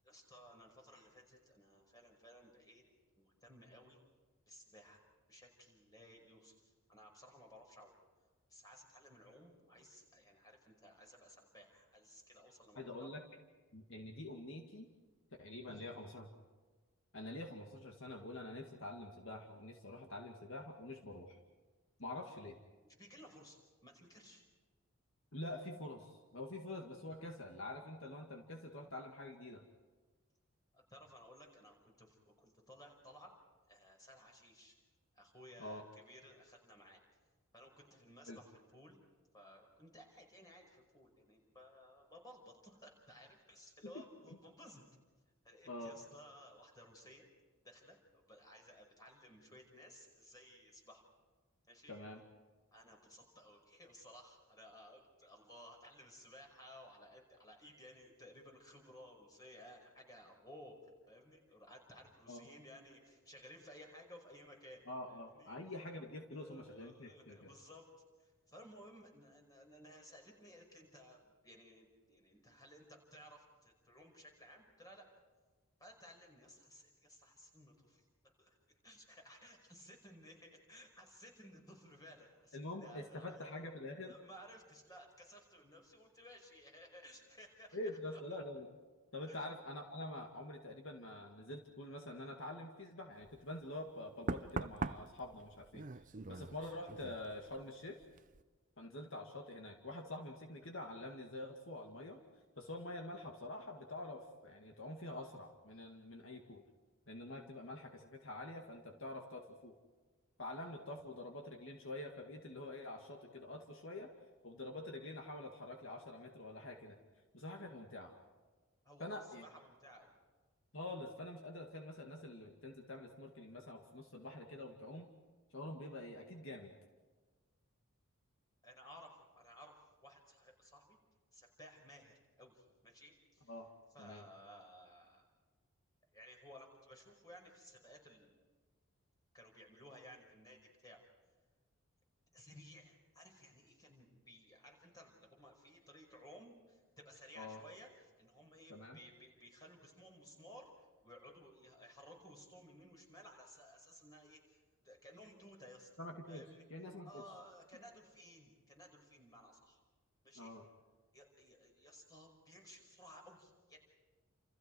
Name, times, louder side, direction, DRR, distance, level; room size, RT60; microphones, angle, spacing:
voice 1, 0.0-2.8 3.2-4.0 4.5-5.0 5.3-8.0 8.5-13.1 15.6-15.8 23.0-24.4 30.7-33.3 33.7-34.8 35.1-37.0 37.5-39.0 39.3-44.8 45.4-47.3 47.6-51.1 51.7-51.9 52.7-60.7 61.1-65.6 66.3-75.1 75.8-78.6 78.8-83.6 84.0-87.8 88.0-88.4 89.3-89.5 118.8-120.1 128.6-131.0 131.3-133.5 133.9-135.3 136.1-138.4 139.3-141.0 142.3-147.9 148.2-155.9 156.3-156.6 157.1-159.8 160.2-160.5 161.1-163.8, equal, 15° left, 2 dB, 5.4 m, -58 dB
voice 2, 12.7-13.2 13.7-14.9 15.4-16.3 17.1-21.4 22.0-22.6 25.3-29.7 35.6-35.8 38.3-38.4 43.8-44.0 45.7-46.0 51.9-52.2 62.3-62.5 64.9-67.5 82.5-84.1 87.7-88.7 89.1-95.9 96.3-98.0 98.8-102.2 102.6-106.6 107.1-109.8 110.4-114.1 114.4-117.0 117.3-118.2 119.0-119.4 120.7-125.1 125.5-126.7 133.5-133.7 134.0-134.2 147.3-147.6 148.7-149.0 156.0-156.4 156.7-157.2 160.4-160.6, left 1 dB, 60° left, 2 dB, 2.3 m, -47 dB
Knock, 93.2-93.4 94.3-97.8 98.0-98.4, right 3 dB, 35° right, 0.6 m, -43 dB
30.0 x 28.5 x 4.7 m, 1.4 s
head